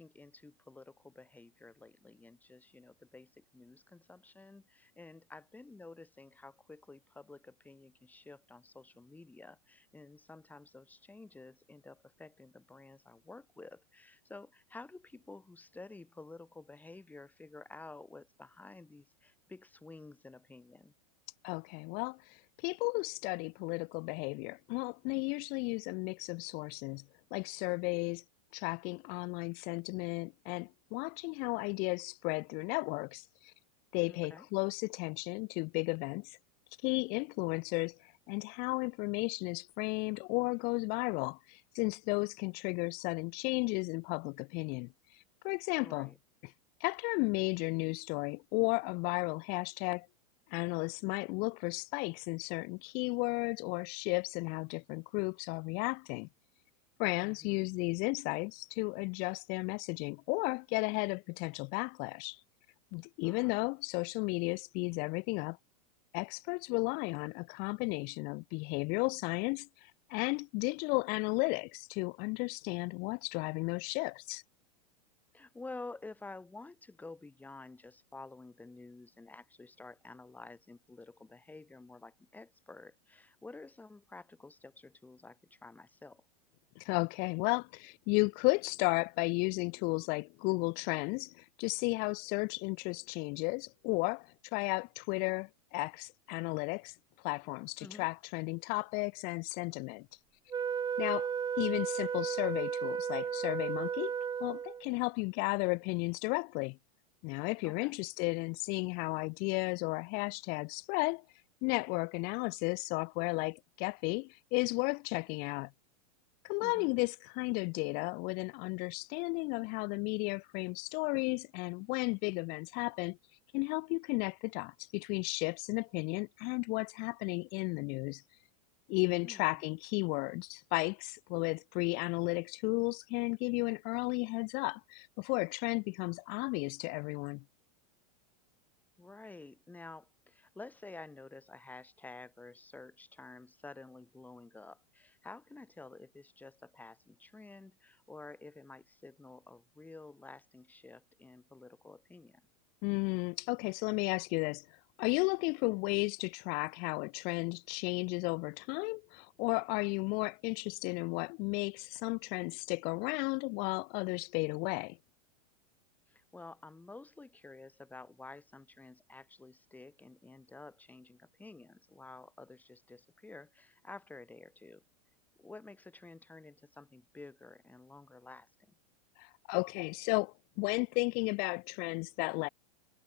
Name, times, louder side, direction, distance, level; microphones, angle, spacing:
voice 1, 0.0-20.9 34.1-34.5 45.8-46.2 57.2-57.7 63.2-63.6 75.3-86.2 97.8-98.1 107.6-108.0 116.6-116.9 129.2-129.6 139.0-152.4 166.1-174.8 175.4-178.5, left 3 dB, 10° left, 3.6 m, -51 dB
voice 2, 21.4-27.0 27.3-28.2 28.5-33.5 33.9-36.4 36.8-46.1 46.4-46.5 46.8-50.1 50.5-56.3 57.0-62.4 62.9-65.6 66.1-74.4 86.8-97.0 97.2-100.1 101.0-104.1 104.4-106.8 107.2-111.2 111.6-115.7 116.4-123.2 123.5-128.2 128.9-137.4 152.8-154.7 155.0-165.0 179.2-182.5, left 31 dB, 50° left, 2.0 m, -34 dB
Wind instrument woodwind instrument, 100.5-104.9, right 7 dB, 20° right, 2.8 m, -34 dB
hypercardioid pair, 120°, 20 cm